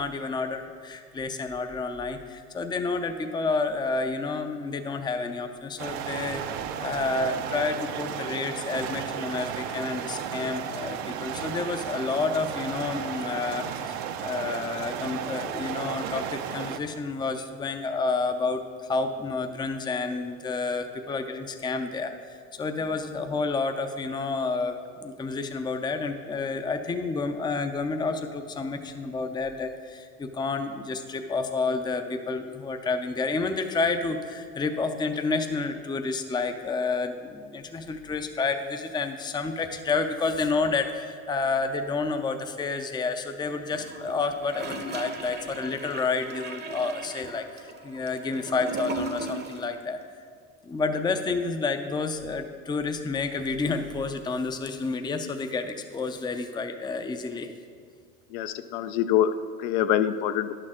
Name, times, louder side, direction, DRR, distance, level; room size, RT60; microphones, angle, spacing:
voice 1, 0.0-50.0 50.6-57.5, left 4 dB, 10° left, 7 dB, 0.5 m, -30 dB
sound 1, 5.8-16.8, right 8 dB, 60° right, 0.7 m, -34 dB
Gurgling / Toilet flush, 43.7-49.7 50.0-50.1, right 3 dB, 25° right, 0.8 m, -37 dB
voice 2, 58.3-60.5, left 10 dB, 65° left, 10 dB, 0.5 m, -25 dB
11.0 x 6.5 x 3.7 m, 2.1 s
hypercardioid pair, 85°, 40 cm